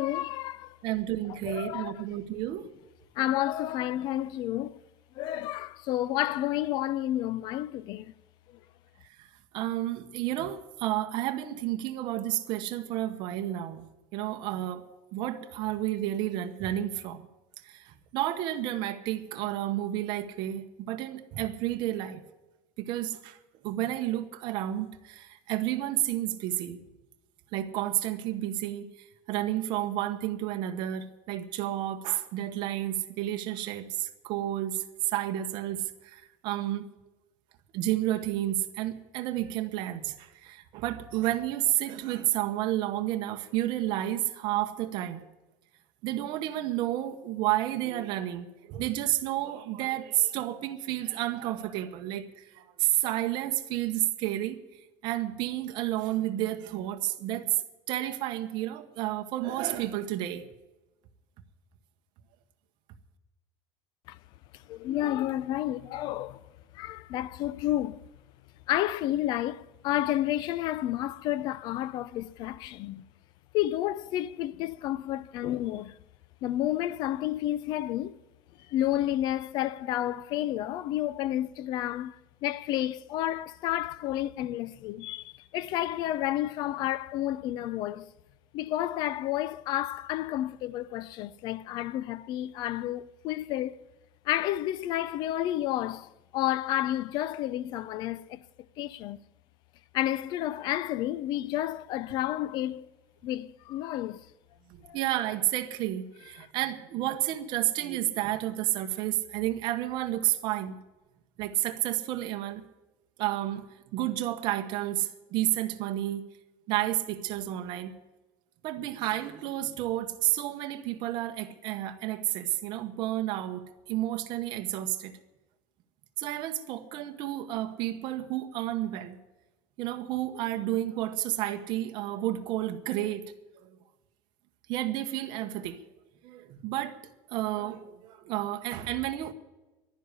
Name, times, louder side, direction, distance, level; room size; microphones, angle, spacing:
voice 1, 0.0-0.8 1.5-2.0 3.2-4.8 5.2-8.1 8.5-8.6 64.1-64.2 64.5-66.4 66.7-68.1 68.7-73.1 73.5-76.0 76.4-78.2 78.7-88.1 88.5-93.8 94.3-98.4 98.8-99.2 99.9-102.9 103.2-104.3 104.8-105.0, left 13 dB, 45° left, 0.4 m, -31 dB
voice 2, 0.8-2.7 9.0-9.3 9.5-13.8 14.1-14.8 15.1-17.3 17.6-22.2 22.8-26.8 27.5-36.9 37.7-45.2 46.0-60.5 104.7-110.8 111.4-112.6 113.2-116.2 116.7-117.9 118.6-125.1 126.2-129.2 129.8-133.3 133.6-133.7 134.7-135.8 136.2-137.0 137.3-139.3, right 14 dB, 45° right, 0.9 m, -31 dB
11.5 x 10.0 x 9.8 m
cardioid pair, 175°, 10 cm